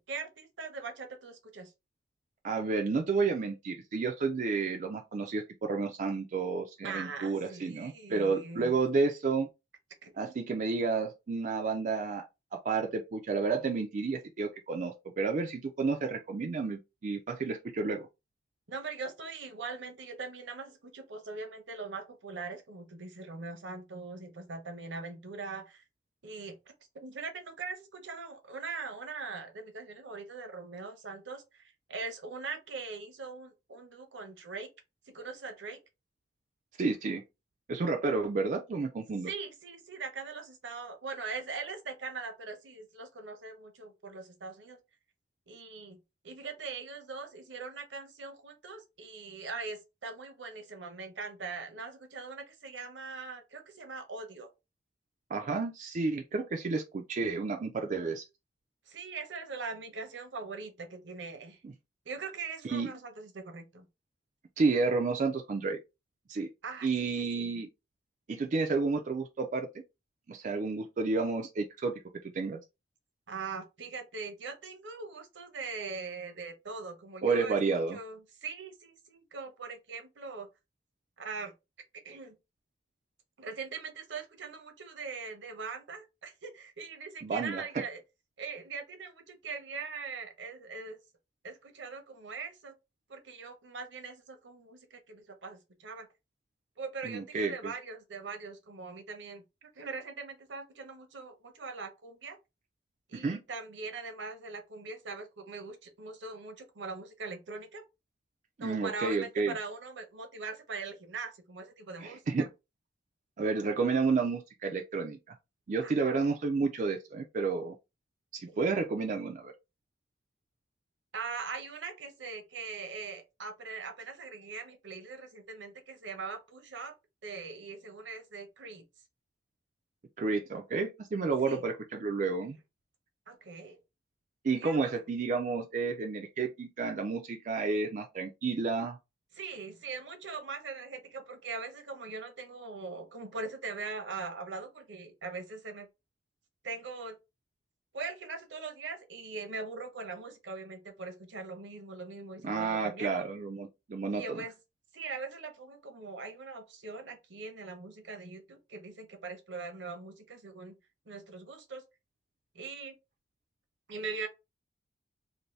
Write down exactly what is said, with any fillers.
¿Qué artistas de bachata tú escuchas? A ver, no te voy a mentir, si yo soy de los más conocidos tipo Romeo Santos, Sin Ah, Aventura, así, ¿no? Pero sí. luego de eso, así que me digas una banda aparte, pucha, la verdad te mentiría si te digo que conozco, pero a ver, si tú conoces, recomiéndame y fácil lo escucho luego. No, hombre, yo estoy igualmente, yo también nada más escucho, pues, obviamente los más populares, como tú dices, Romeo Santos, y pues está también Aventura. Y fíjate, nunca has escuchado una, una de mis canciones favoritas de Romeo Santos. Es una que hizo un, un dúo con Drake. ¿Si conoces a Drake? Sí, sí, es un rapero, ¿verdad? ¿O me confundo? Sí, sí, sí, de acá de los Estados, bueno, es, él es de Canadá, pero sí, los conoce mucho por los Estados Unidos. Y, y fíjate, ellos dos hicieron una canción juntos y ay, está muy buenísima, me encanta. ¿No has escuchado una que se llama, creo que se llama Odio? Ajá, sí, creo que sí le escuché una, un par de veces. Sí, esa es la, mi canción favorita que tiene. Yo creo que es Y Romeo Santos, si estoy correcto. sí, es Romeo Santos con Drake. Sí. Ah, sí, sí, sí. Y, ¿y tú tienes algún otro gusto aparte? O sea, algún gusto, digamos, exótico que tú tengas. Ah, fíjate, yo tengo gustos de, de todo, como ¿O yo eres variado? escucho, sí, sí, sí, como por ejemplo, ah, recientemente estoy escuchando mucho de, de banda y ni siquiera Banda. ya, eh, ya tiene mucho que había es, es- escuchado como eso, porque yo más bien eso son como música que mis papás escuchaban. Pues, pero yo Ok, tengo de ok. varios, de varios, como a mí también. Recientemente estaba escuchando mucho, mucho a la cumbia y Ujú. también además de la cumbia estaba, escu- me gust- gustó mucho como la música electrónica, como Mm, ok, para ok. obviamente para uno me- motivarse para ir al gimnasio, como ese tipo de música. A ver, recomiendan una música electrónica. Yo sí, la verdad, Ajá. no soy mucho de eso, ¿eh? Pero si puedes, recomiéndame una, a ver. Ah, hay una que se que eh, apre- apenas agregué a mi playlist recientemente que se llamaba Push Up de, y según es de Creeds. Creed, ok. Así me lo guardo Sí, para escucharlo luego. ok. ¿Y Ya, cómo es así, digamos, es energética, la música es más tranquila? sí, sí, es mucho más energética porque a veces como yo no tengo, como por eso te había ah, hablado, porque a veces se me tengo, voy al gimnasio todos los días y eh, me aburro con la música, obviamente, por escuchar lo mismo, lo mismo y seguir Ah, repitiendo. claro, lo, mo- lo Y a monótono. veces, sí, a veces la pongo como, hay una opción aquí en la música de YouTube que dice que para explorar nueva música según nuestros gustos. Y, y me dio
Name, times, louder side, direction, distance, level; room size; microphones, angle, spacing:
voice 1, 0.0-1.7 6.8-8.7 10.0-10.1 18.7-25.8 26.2-26.6 26.9-34.7 35.1-35.8 39.2-44.8 45.5-46.0 46.2-54.5 58.9-61.6 62.1-63.9 66.6-67.5 73.3-80.5 81.2-81.5 82.0-82.4 83.4-88.0 88.4-91.0 91.4-92.7 93.1-96.1 96.8-102.4 103.1-107.8 108.6-112.5 115.8-116.2 118.5-118.7 121.1-126.9 127.2-128.8 131.4-131.7 133.3-133.8 134.5-134.9 139.3-145.9 146.6-147.2 147.9-153.3 154.1-154.5 154.9-160.8 161.1-161.8 162.5-162.9 163.9-164.3, right 4 dB, 75° right, 0.8 m, -41 dB
voice 2, 2.4-9.5 10.2-12.2 12.5-18.1 36.8-37.2 37.7-39.3 55.3-58.2 61.6-61.7 62.6-62.9 64.6-65.8 66.3-66.5 66.8-67.7 68.3-69.7 70.3-72.0 72.3-72.6 77.2-78.0 87.2-87.6 97.0-97.7 103.1-103.4 108.6-109.5 112.0-112.5 113.4-115.3 115.7-117.7 118.3-119.5 130.2-132.6 134.4-139.0 152.4-154.4, right 4 dB, 40° right, 0.3 m, -31 dB
2.7 x 2.6 x 3.2 m
head